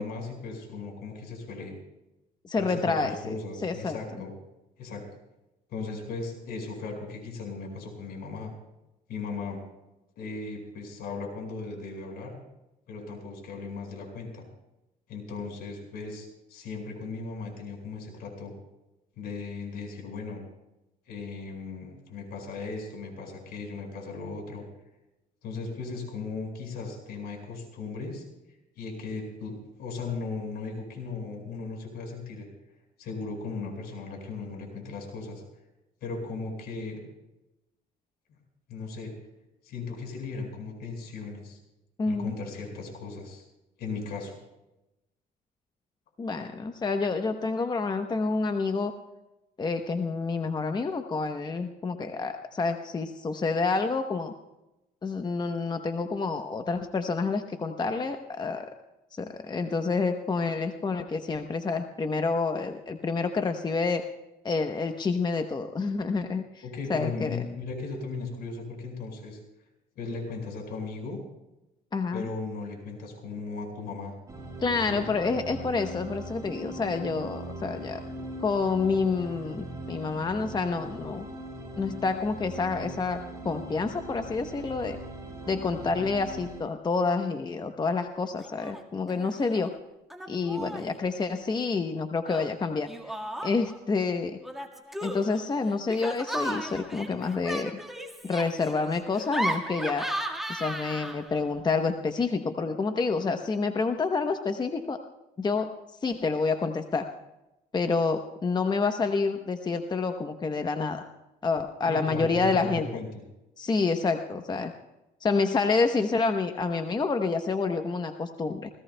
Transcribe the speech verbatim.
más y pues uno como que se suele Se pensar retrae, otras sí, sí, cosas. exacto. Exacto, exacto. Entonces, pues eso fue algo que quizás no me pasó con mi mamá. Mi mamá, eh, pues habla cuando de- debe hablar, pero tampoco es que hable más de la cuenta. Entonces, pues siempre con mi mamá he tenido como ese trato de, de decir, bueno, em, me pasa esto, me pasa aquello, me pasa lo otro. Entonces, pues es como quizás tema de costumbres y de que tú, o sea, no, no digo que no, uno no se pueda sentir seguro con una persona a la que uno no le cuente las cosas, pero como que, no sé, siento que se liberan como tensiones al Ujú. contar ciertas cosas, en mi caso. Bueno, o sea, yo, yo tengo, por lo menos tengo un amigo eh, que es mi mejor amigo, con él, como que, ah, ¿sabes? Si sucede algo, como s- no, no tengo como otras personas a las que contarle, ah, o sea, entonces con él es con el que siempre, ¿sabes? Primero, el, el primero que recibe el, el chisme de todo. Ok, pero ¿Sabes? m- Que, mira que eso también es curioso porque entonces, pues le cuentas a tu amigo, ajá. pero no le cuentas como a tu mamá. Claro, pero es, es por eso, es por eso que te digo, o sea, yo, o sea, ya con mi, m- mi mamá, no, o sea, no, no, no está como que esa, esa confianza, por así decirlo, de, de contarle así to- todas y o todas las cosas, ¿sabes? Como que no se dio. Y bueno, ya crece así y no creo que vaya a cambiar. You are? Este, Well, that's entonces, good, ¿sabes? No se dio because eso y I'm soy como que más de incredibly reservarme sexy. cosas, a menos que ya quizás me, me pregunte algo específico, porque como te digo, o sea, si me preguntas de algo específico, yo sí te lo voy a contestar, pero no me va a salir decírtelo como que de la nada, a, a la Sí, claro, mayoría de la por tu gente. cuenta. Sí, exacto, o sea, o sea, me sale decírselo a mi, a mi amigo porque ya se volvió como una costumbre.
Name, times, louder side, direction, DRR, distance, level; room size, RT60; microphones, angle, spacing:
voice 1, 0.0-1.7 2.5-4.3 4.8-5.1 5.7-8.5 9.1-9.6 10.2-12.4 12.9-14.5 15.1-18.5 19.2-20.4 21.1-24.7 25.4-28.2 28.8-32.5 33.0-35.4 36.0-37.0 38.7-39.1 39.6-41.6 42.1-43.5 43.8-44.4 66.6-69.4 70.0-71.2 72.1-74.1 74.9-75.0 111.9-113.1, left 4 dB, 70° left, 3 dB, 5.3 m, -37 dB
voice 2, 2.4-3.1 3.6-4.0 42.0-42.3 46.2-48.9 49.6-54.3 55.0-58.7 59.1-64.0 64.4-66.4 66.9-67.4 71.9-72.3 74.6-78.0 78.4-81.2 81.8-83.2 83.4-85.0 85.5-89.7 90.3-92.9 93.4-94.4 95.0-97.8 98.2-100.1 100.5-105.0 105.4-105.7 106.0-107.1 107.7-111.0 111.4-112.9 113.6-114.7 115.2-118.7, left 4 dB, 25° left, 6 dB, 0.9 m, -28 dB
sound 1, 74.3-86.6, right 1 dB, 20° right, 6.9 m, -40 dB
Laughter, 88.4-88.8 89.1-89.7 90.1-91.0 92.3-93.8 94.4-101.4, right 1 dB, ahead, 1.6 m, -35 dB
28.5 x 17.5 x 2.2 m, 0.95 s
cardioid pair, 110°, 17 cm